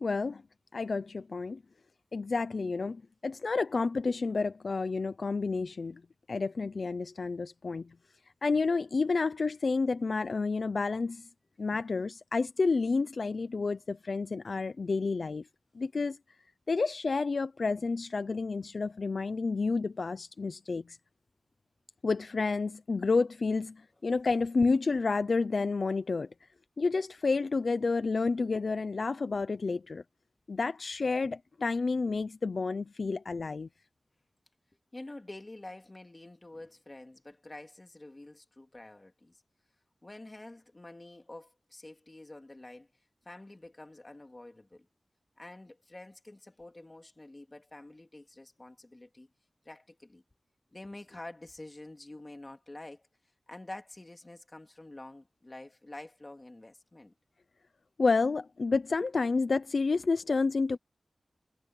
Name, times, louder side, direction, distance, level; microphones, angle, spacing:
voice 1, 0.0-0.4 0.7-1.6 2.1-6.0 6.3-7.9 8.4-11.3 11.6-15.5 15.7-16.2 16.7-21.0 22.0-26.3 26.8-30.0 30.5-33.7 58.0-60.8, left 4 dB, 65° left, 0.7 m, -30 dB
voice 2, 34.9-39.4 40.0-42.9 43.2-44.9 45.4-49.3 49.6-50.2 50.7-53.1 53.5-57.1, left 2 dB, 30° left, 2.9 m, -48 dB
wide cardioid pair, 75°, 0 cm